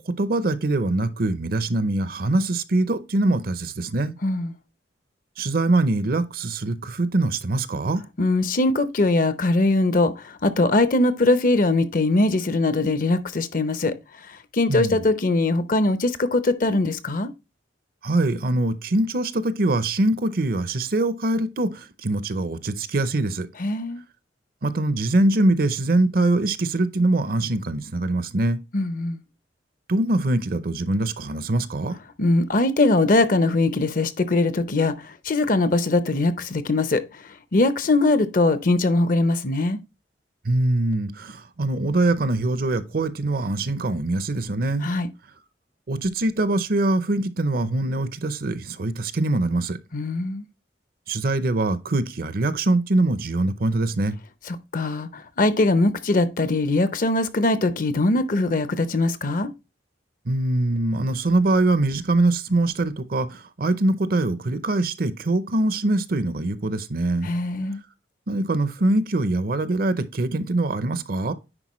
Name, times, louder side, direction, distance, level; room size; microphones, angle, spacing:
voice 1, 0.0-4.2 5.4-8.0 14.7-15.0 18.0-23.5 24.6-28.6 29.9-32.0 40.4-44.9 45.9-49.8 51.1-54.2 60.3-67.3 68.3-71.3, right 2 dB, 55° right, 0.6 m, -23 dB
voice 2, 4.2-4.5 8.2-13.9 14.3-17.3 23.6-24.0 28.7-29.2 32.2-39.8 44.8-45.1 49.9-50.4 54.5-59.5 67.2-67.8, left 2 dB, 50° left, 0.7 m, -21 dB
9.9 x 4.4 x 3.0 m
head